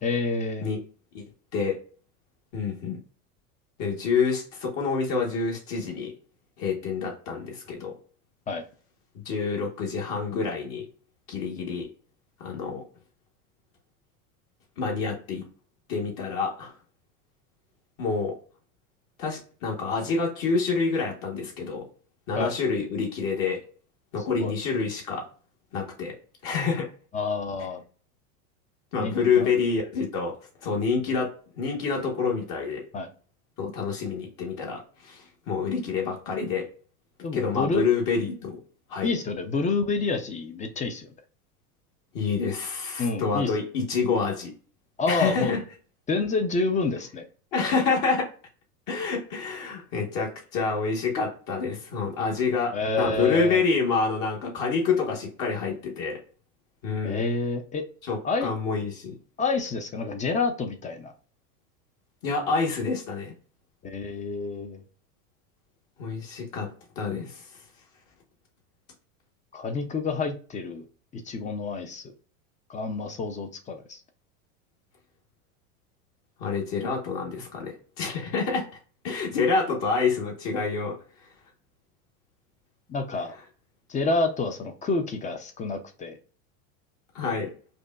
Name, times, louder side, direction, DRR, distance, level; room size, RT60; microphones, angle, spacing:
voice 1, 0.0-0.7 8.5-8.6 22.3-22.5 24.3-24.5 27.1-27.8 29.0-29.5 32.9-33.1 37.2-37.9 39.0-41.1 43.0-43.5 45.0-45.6 46.1-47.3 52.7-53.6 57.0-57.8 58.2-58.5 59.4-61.1 63.8-64.8 69.5-70.8 71.1-72.1 72.7-74.0 82.9-83.3 83.9-86.2, left 3 dB, 20° left, 7 dB, 0.4 m, -28 dB
voice 2, 2.5-3.0 3.8-6.1 6.6-7.9 9.1-10.9 11.3-11.9 12.4-12.8 14.8-15.4 15.9-16.7 18.0-18.4 19.2-21.9 22.3-23.6 24.1-25.3 25.7-26.1 26.4-26.9 28.9-30.3 30.6-32.9 33.6-36.7 37.3-38.6 38.9-39.1 42.1-44.5 45.1-45.6 47.5-48.3 48.9-56.2 56.8-57.2 58.1-59.1 62.2-63.3 66.0-67.5 76.4-78.6 79.0-81.0 87.1-87.5, left 5 dB, 50° left, 0 dB, 1.3 m, -27 dB
5.0 x 2.2 x 2.3 m, 0.39 s
hypercardioid pair, 110°, 43 cm